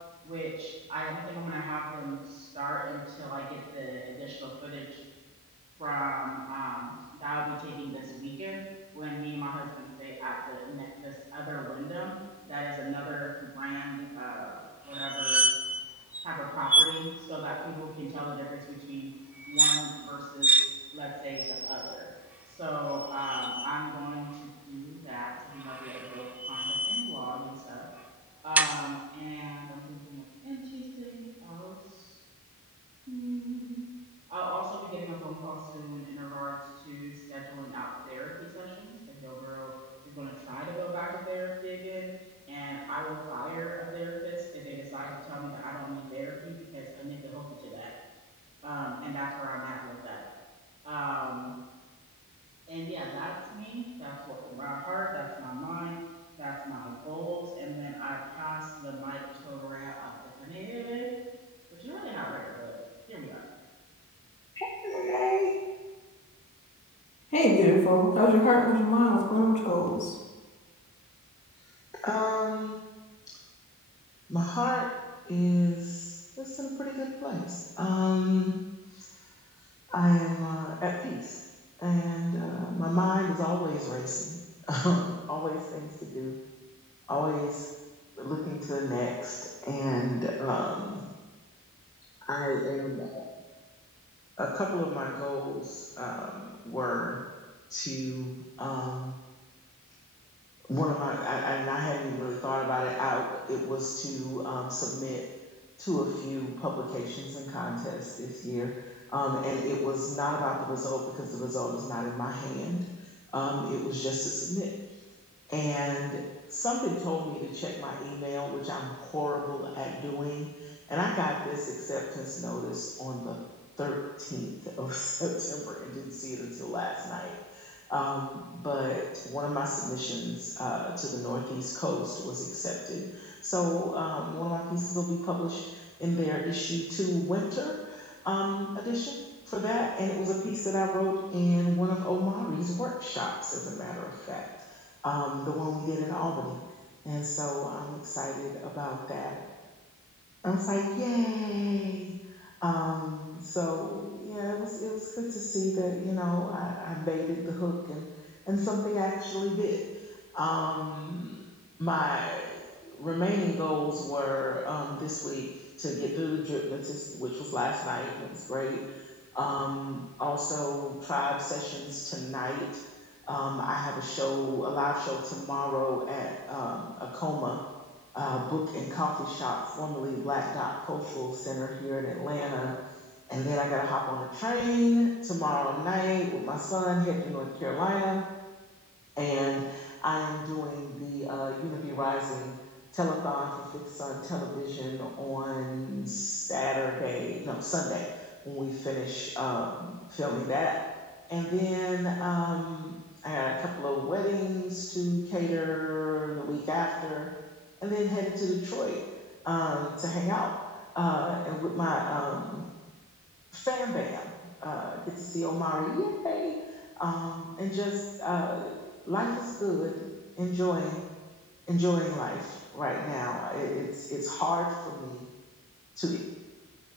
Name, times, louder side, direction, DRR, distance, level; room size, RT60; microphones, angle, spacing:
voice 1, 0.2-5.1 5.8-8.6 8.9-12.2 12.5-15.4 16.2-19.1 19.5-20.5 20.9-22.1 22.5-27.9 28.4-32.2 33.1-33.9 34.3-36.6 36.8-39.7 40.0-42.1 42.5-47.9 48.6-50.3 50.8-51.5 52.7-56.0 56.4-60.1 60.4-61.1 61.7-62.8 63.1-63.4, right 1 dB, 30° right, -4 dB, 3.7 m, -38 dB
sound 1, 14.9-15.8 16.1-16.2 16.7-16.9 19.4-19.8 20.4-20.7 21.4-21.9 22.9-23.7 25.6-27.2 28.5-28.8, right 2 dB, 5° right, 0.4 m, -27 dB
voice 2, 64.5-65.6 72.0-72.8 74.3-74.9 75.3-78.6 78.9-79.3 79.9-81.4 81.8-84.4 84.7-86.4 87.1-87.7 88.2-91.1 92.3-93.3 94.4-97.2 97.7-99.2 100.7-105.3 105.8-115.0 115.5-123.4 123.8-139.2 139.4-146.6 147.0-149.4 150.4-161.5 161.8-172.7 173.0-177.6 178.1-182.8 183.3-188.3 189.2-192.5 192.9-200.8 201.3-203.0 203.2-207.3 207.8-209.0 209.4-212.6 213.5-214.3 214.6-218.8 219.0-221.0 221.7-225.3 226.0-226.2, left 1 dB, 15° left, -2 dB, 1.3 m, -31 dB
voice 3, 67.3-70.1, left 1 dB, 30° left, 0 dB, 2.3 m, -23 dB
10.0 x 9.4 x 7.3 m, 1.3 s
head